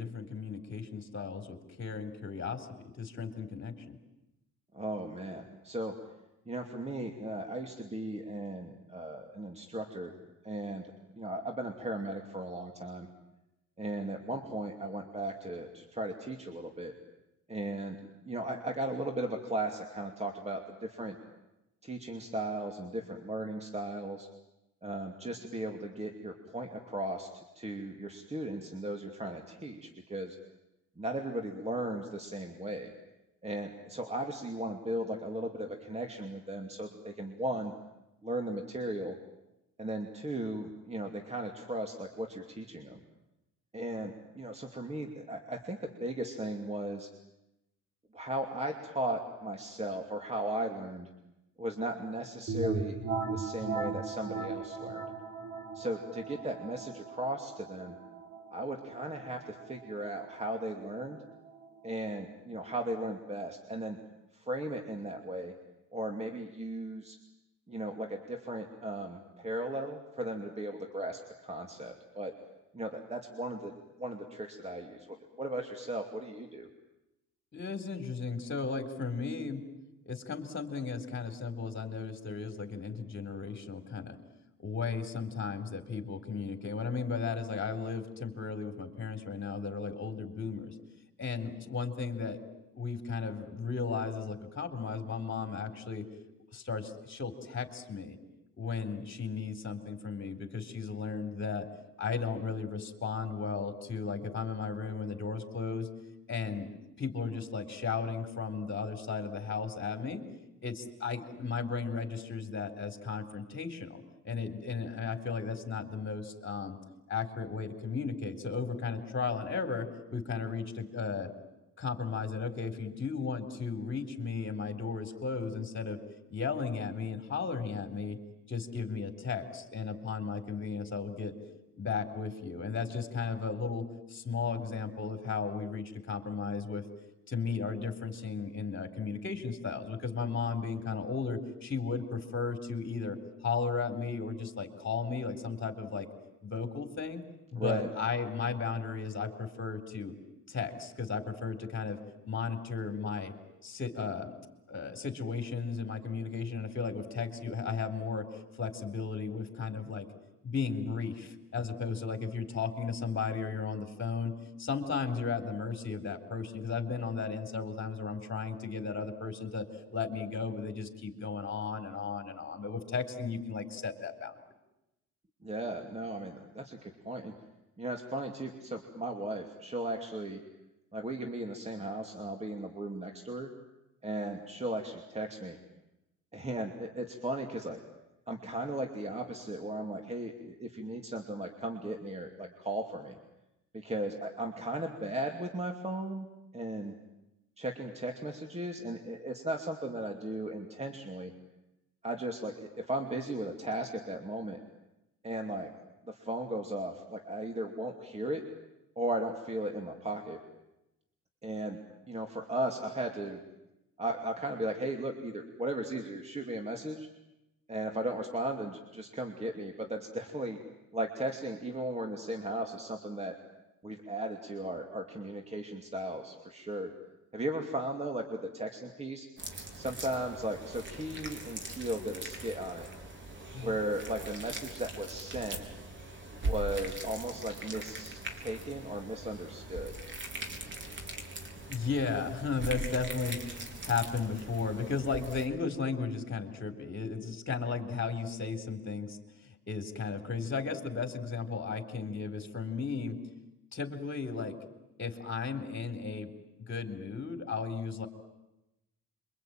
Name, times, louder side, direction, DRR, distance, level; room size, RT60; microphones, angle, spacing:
voice 1, 0.0-4.0 77.5-79.6 80.0-84.2 84.6-90.7 91.2-92.4 92.7-96.1 96.5-98.2 98.6-101.7 102.0-105.9 106.3-106.7 107.0-110.2 110.6-116.8 117.1-121.3 121.8-126.0 126.3-128.2 128.5-131.3 131.8-136.8 137.3-143.2 143.4-146.1 146.4-150.1 150.5-152.0 152.2-153.3 153.6-154.4 154.7-158.3 158.6-160.1 160.4-164.3 164.6-169.7 169.9-174.3 233.5-233.7 241.7-243.4 243.8-249.2 249.7-253.2 253.7-254.6 255.0-256.3 256.6-258.1, left 5 dB, 40° left, 6 dB, 3.9 m, -35 dB
voice 2, 4.7-5.9 6.5-10.1 10.4-13.1 13.8-16.9 17.5-18.0 18.2-21.2 21.8-24.3 24.8-30.4 31.0-32.9 33.4-37.7 38.2-39.1 39.8-43.0 43.7-47.1 48.1-51.1 51.6-53.0 53.3-55.0 55.7-57.9 58.5-61.2 61.8-64.0 64.3-65.5 65.9-67.2 67.7-72.3 72.7-73.7 74.0-76.7 147.5-147.9 175.4-177.3 177.8-180.4 180.9-183.5 184.0-185.6 186.3-187.8 188.3-193.2 193.7-196.3 196.5-196.9 197.6-201.3 202.0-204.6 205.2-205.7 206.0-208.4 209.0-210.4 211.4-211.8 212.1-213.4 214.0-217.1 217.7-220.6 220.9-223.3 223.8-226.9 227.3-229.3 229.7-232.9 233.6-235.6 236.4-239.9, right 1 dB, 20° right, 4 dB, 2.7 m, -36 dB
sound 1, 52.5-62.0, right 4 dB, 60° right, 5.2 m, -39 dB
sound 2, 229.4-245.5, right 2 dB, 40° right, 4.4 m, -41 dB
27.0 x 24.0 x 9.1 m, 0.91 s
cardioid pair, 90°, 30 cm